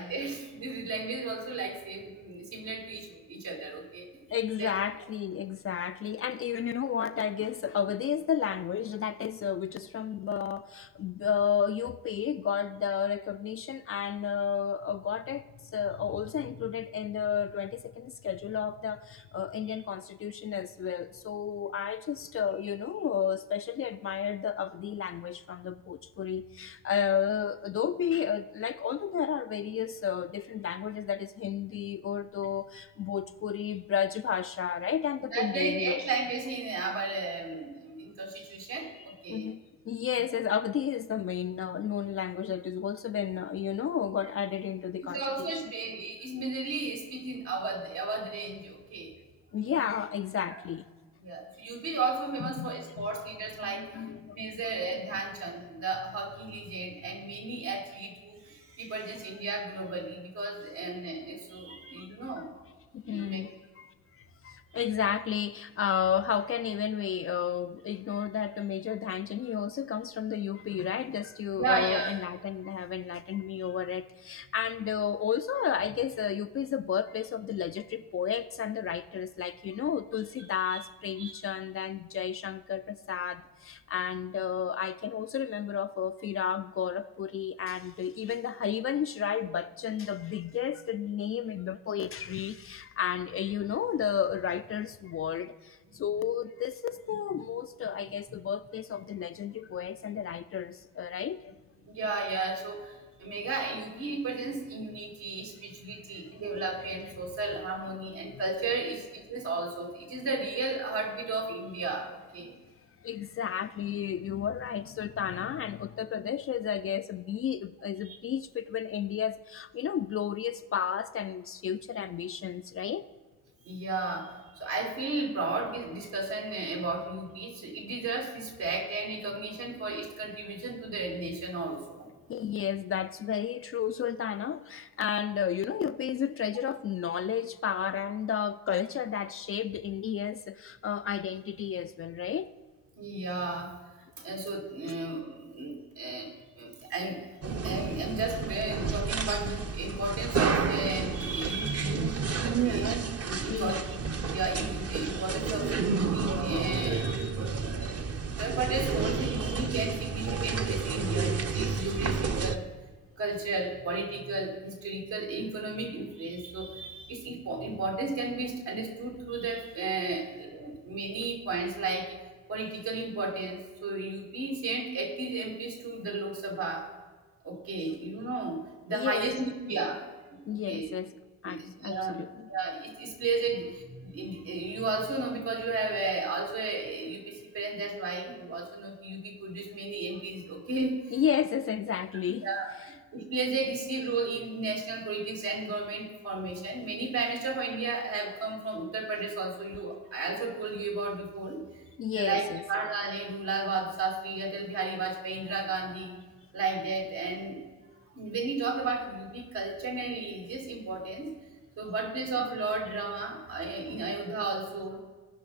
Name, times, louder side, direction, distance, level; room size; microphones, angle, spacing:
voice 1, 0.0-4.1 4.6-4.7 32.7-32.8 35.3-39.5 45.0-49.1 49.6-49.8 50.5-50.6 51.2-53.8 54.4-62.5 63.0-63.5 71.6-72.1 80.7-80.8 81.2-81.3 95.9-96.0 101.8-112.5 118.0-118.2 123.6-132.1 143.0-143.7 144.2-146.3 146.6-147.2 147.6-152.1 152.4-152.9 153.2-154.0 154.3-158.1 158.4-162.6 163.2-172.2 172.5-176.9 177.4-178.6 178.8-180.0 180.3-180.9 181.4-182.2 182.5-191.2 192.4-201.8 202.1-206.1 206.5-207.6 208.1-211.3 211.8-215.0, right 3 dB, 75° right, 2.7 m, -34 dB
voice 2, 4.3-15.5 15.7-36.0 39.3-45.6 49.5-50.9 52.4-53.1 53.6-54.4 55.1-55.2 61.7-62.1 62.9-63.9 64.4-101.5 106.1-106.2 113.0-123.0 132.3-142.5 153.5-153.8 178.9-179.5 180.5-181.1 181.4-182.5 191.1-192.4 202.0-202.6, left 9 dB, 35° left, 0.4 m, -32 dB
sound 1, 147.4-162.6, right 5 dB, 35° right, 0.8 m, -31 dB
17.0 x 5.8 x 4.0 m
hypercardioid pair, 50°, 44 cm